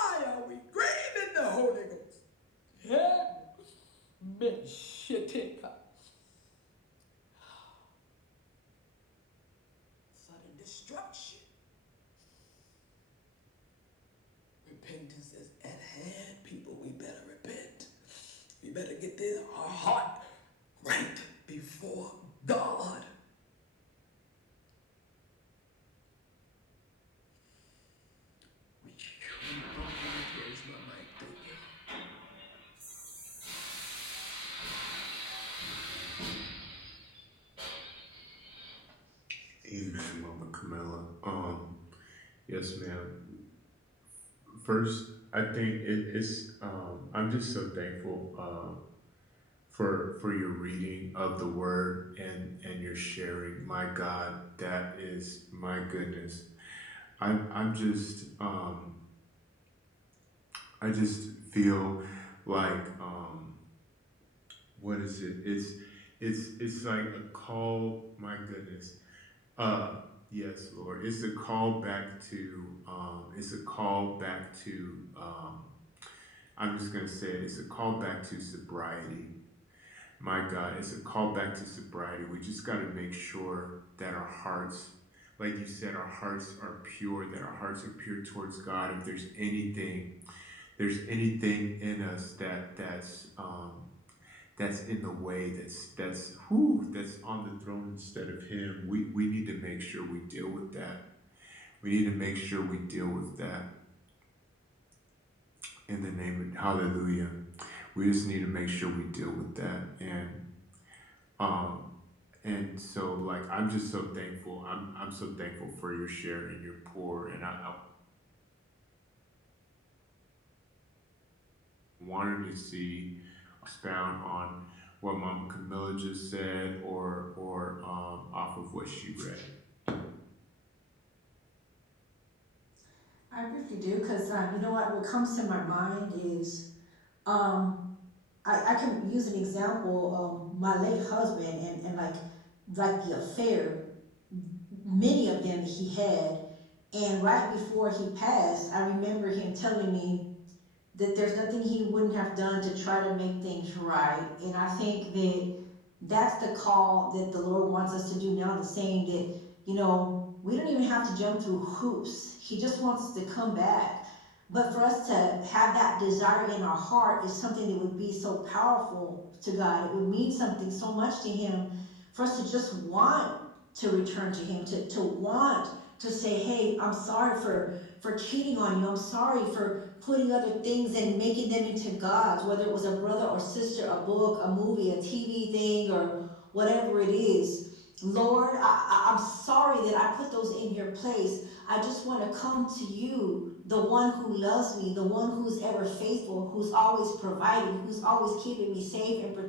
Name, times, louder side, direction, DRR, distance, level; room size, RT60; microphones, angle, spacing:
voice 1, 0.0-2.0 2.8-3.4 4.2-5.7 7.4-7.8 10.3-11.4 14.8-17.7 18.1-20.3 20.8-22.1 22.4-23.1 29.0-31.7, left 3 dB, 65° left, 5 dB, 0.3 m, -36 dB
sound 1, 29.2-37.2 37.6-38.8, equal, 30° right, 1.3 m, -43 dB
voice 2, 39.6-41.7 42.0-43.4 44.5-45.0 45.3-48.8 49.7-54.3 54.6-58.9 60.8-63.5 64.8-69.3 69.6-70.0 70.3-75.7 76.0-79.3 79.7-83.7 84.0-84.9 85.1-93.8 94.2-101.0 101.4-103.6 105.9-107.3 107.6-110.4 110.9-111.1 111.4-111.8 112.4-117.8 122.0-129.5, right 1 dB, 10° right, -1 dB, 0.5 m, -36 dB
voice 3, 133.3-136.6 137.3-137.7 138.4-142.1 142.7-143.8 144.3-144.5 144.8-146.4 146.9-150.2 150.9-155.5 156.0-159.2 159.7-160.1 160.4-164.2 164.5-169.1 169.4-171.7 172.1-173.3 173.7-175.6 176.0-177.6 178.0-179.7 180.0-186.1 186.5-193.4 193.6-199.4, left 1 dB, 65° right, -6 dB, 1.1 m, -29 dB
3.2 x 2.7 x 2.7 m, 0.76 s
head